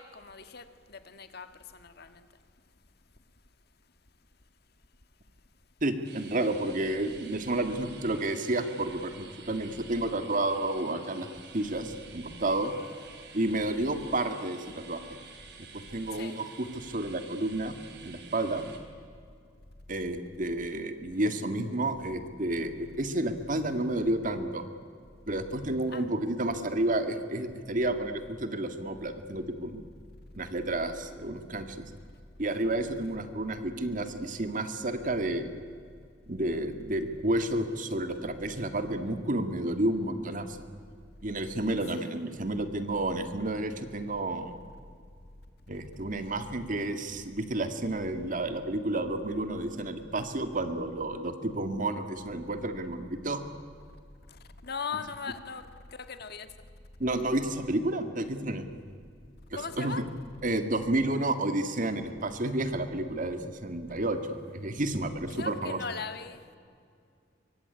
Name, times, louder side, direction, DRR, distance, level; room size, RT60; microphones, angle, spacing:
voice 1, 0.0-1.5 1.7-2.1 13.7-13.8 16.1-16.3 25.9-26.0 41.9-42.1 54.6-55.6 56.1-56.5 59.5-60.0 65.3-66.4, left 5 dB, 60° left, 9 dB, 1.6 m, -39 dB
voice 2, 5.8-11.3 11.5-12.7 13.3-15.2 15.7-17.8 18.0-18.7 19.9-24.6 25.3-29.8 30.3-31.9 32.4-35.5 36.3-40.5 41.2-44.6 45.7-53.4 57.0-58.6 59.8-60.0 60.4-65.8, right 1 dB, 45° right, 8 dB, 2.0 m, -31 dB
sound 1, 6.0-18.8, right 5 dB, 65° right, 4.1 m, -50 dB
24.5 x 23.0 x 9.7 m, 2.3 s
head